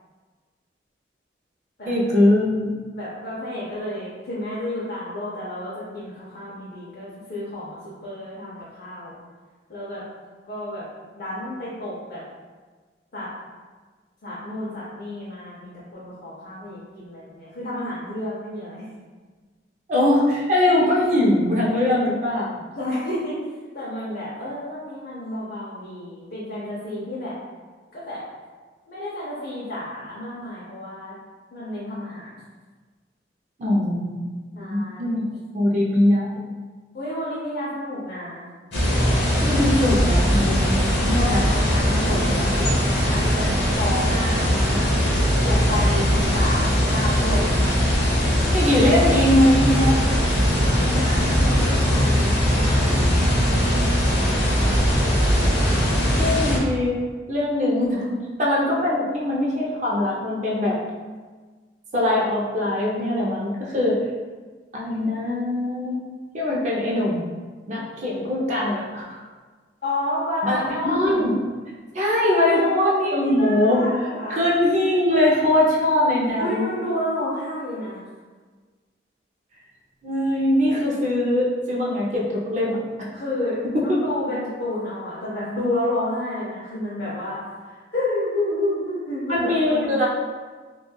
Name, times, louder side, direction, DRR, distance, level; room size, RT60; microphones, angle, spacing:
voice 1, 1.9-2.7 19.9-22.6 33.6-34.3 34.5-35.2 35.5-36.6 39.4-41.5 48.5-50.0 56.1-56.9 57.3-60.8 61.9-64.0 64.7-66.0 66.3-67.2 67.7-69.2 70.4-71.3 71.9-73.8 74.3-76.7 80.0-82.8 83.7-83.9 89.3-90.1, left 1 dB, 40° right, -4 dB, 0.4 m, -21 dB
voice 2, 2.9-9.1 9.7-10.0 10.5-10.8 11.1-12.2 13.1-13.3 14.2-18.8 22.7-23.4 23.7-27.3 27.9-28.2 28.9-31.1 31.5-32.4 34.6-35.2 36.9-38.5 41.0-43.5 43.8-45.2 45.4-47.5 50.7-54.7 69.8-71.2 72.3-74.4 76.4-78.0 83.1-87.4 87.9-90.1, left 1 dB, 60° left, -9 dB, 0.5 m, -30 dB
sound 1, 38.7-56.6, equal, 80° left, 0.8 m, -20 dB
3.0 x 2.3 x 2.2 m, 1.4 s
head